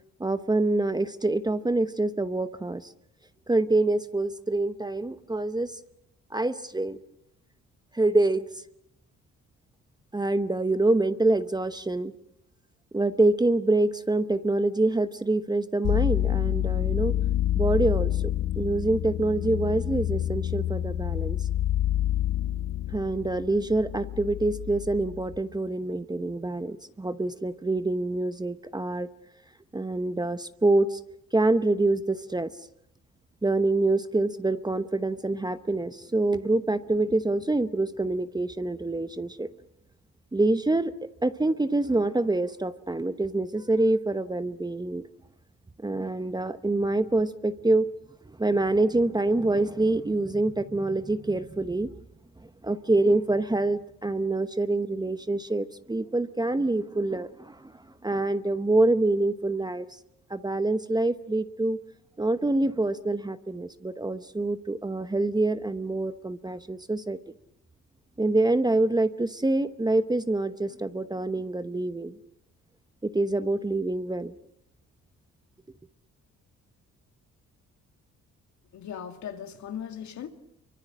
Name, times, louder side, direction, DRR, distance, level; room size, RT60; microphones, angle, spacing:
voice 1, 0.2-2.9 3.5-5.7 6.3-7.0 7.9-8.4 10.1-12.1 12.9-17.1 17.5-18.2 18.6-21.4 22.9-29.1 29.7-31.0 31.3-32.5 33.4-39.5 40.3-40.9 41.2-45.0 45.8-47.9 48.3-51.9 52.4-59.9 60.3-61.8 62.2-67.2 68.2-72.1 73.0-74.3, right 2 dB, 15° right, 11 dB, 0.9 m, -26 dB
sound 1, 15.8-25.4, left 12 dB, 90° left, 1.6 m, -28 dB
voice 2, 78.7-80.3, left 8 dB, 65° left, 6 dB, 2.3 m, -38 dB
27.0 x 24.0 x 6.2 m, 0.78 s
cardioid pair, 90°, 30 cm